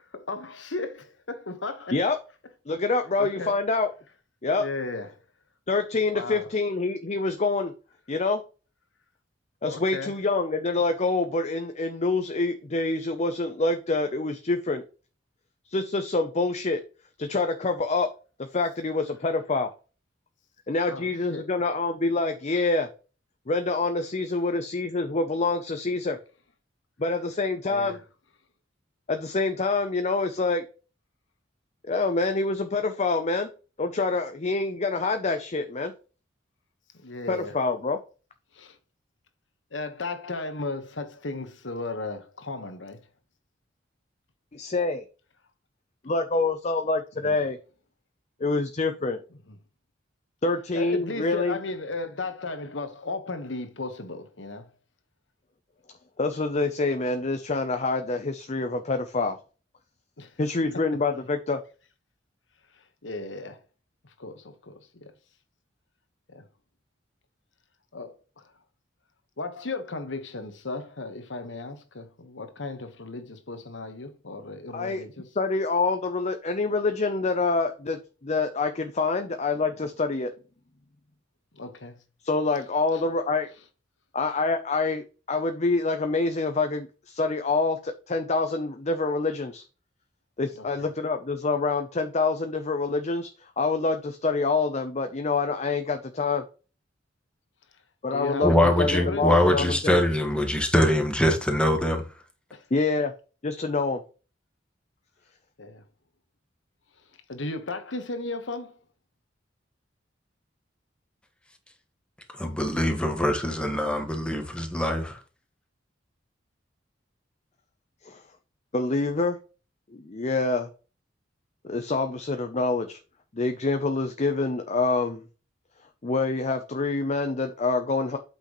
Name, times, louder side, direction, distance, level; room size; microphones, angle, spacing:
voice 1, 0.0-2.0 3.2-3.5 4.6-5.1 6.1-6.5 9.7-10.1 20.9-21.5 27.7-28.0 37.0-37.5 38.5-38.8 39.7-43.0 47.2-47.4 50.7-54.7 60.2-60.3 63.0-63.6 64.2-65.1 66.3-66.4 67.9-68.1 69.4-75.3 81.5-81.9 82.9-83.0 90.6-90.7 98.1-99.7 102.5-102.6 105.6-105.8 107.3-108.8, left 3 dB, 80° left, 1.4 m, -35 dB
voice 2, 2.7-3.9 4.4-4.7 5.7-7.7 8.1-8.4 9.6-14.8 15.7-16.8 17.2-18.1 18.4-19.7 20.7-22.9 23.5-26.2 27.0-28.0 29.1-30.7 31.8-33.5 33.8-35.9 37.3-38.0 44.5-45.0 46.0-47.6 48.4-49.2 50.4-51.6 56.2-59.4 60.4-61.6 74.7-75.0 75.4-80.3 82.2-83.5 84.1-89.6 90.4-96.4 98.0-100.0 102.7-103.1 103.4-104.0 118.0-118.2 118.7-119.4 119.9-120.7 121.6-123.0 123.3-125.2 126.0-128.2, left 3 dB, 40° left, 0.7 m, -26 dB
voice 3, 98.4-102.1 112.3-115.2, left 1 dB, 5° left, 1.6 m, -23 dB
8.4 x 6.2 x 3.1 m
head